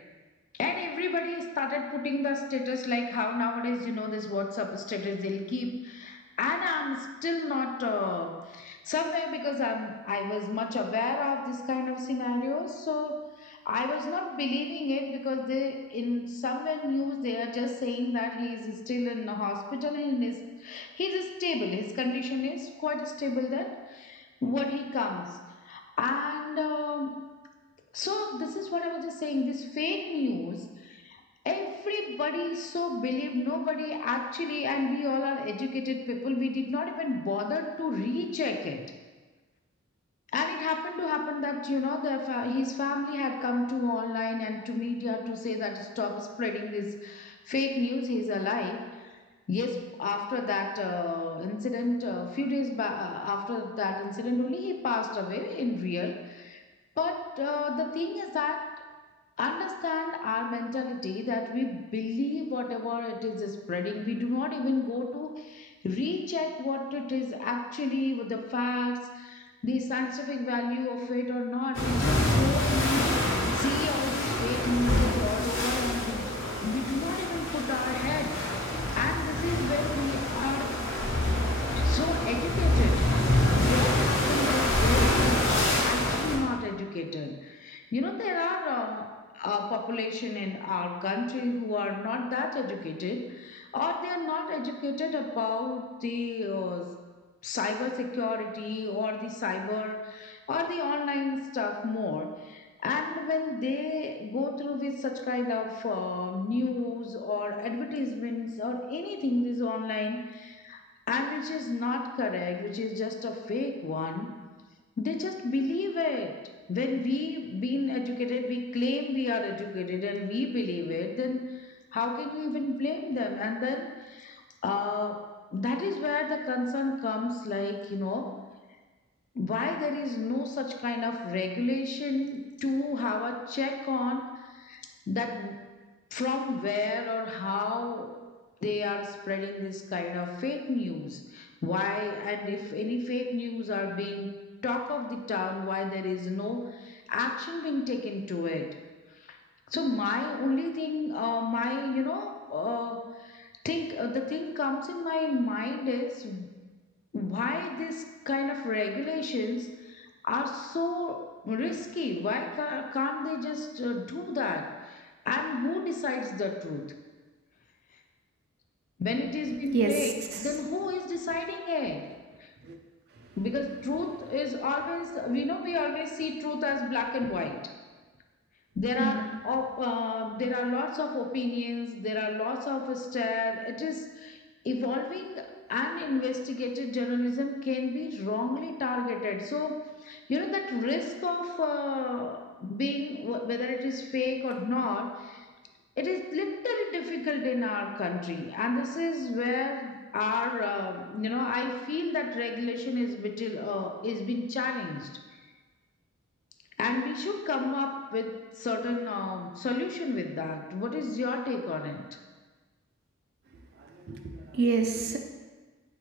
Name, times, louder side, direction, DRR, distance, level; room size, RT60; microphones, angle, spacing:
voice 1, 0.5-25.4 25.6-27.2 27.9-31.2 31.4-38.8 40.3-48.8 49.5-56.6 57.0-58.6 59.4-76.2 76.6-80.7 81.8-83.0 83.6-89.1 89.3-96.9 97.4-110.8 111.1-114.3 115.0-116.4 116.7-125.2 125.5-128.3 129.3-135.6 136.1-138.2 138.6-144.3 144.6-148.7 149.2-149.4 149.7-156.5 157.1-166.8 169.0-172.0 172.4-172.5 173.4-177.6 178.8-184.4 184.6-192.4 192.7-195.5 196.0-205.1 206.8-212.0, left 3 dB, 40° left, 5 dB, 0.3 m, -31 dB
sound 1, 71.7-86.4, left 1 dB, 80° left, 0.9 m, -26 dB
voice 2, 169.7-170.4 172.6-172.8 173.2-173.4 179.0-179.2 213.8-215.2, right 4 dB, 55° right, 5 dB, 0.4 m, -29 dB
3.6 x 3.5 x 3.1 m, 1.3 s
head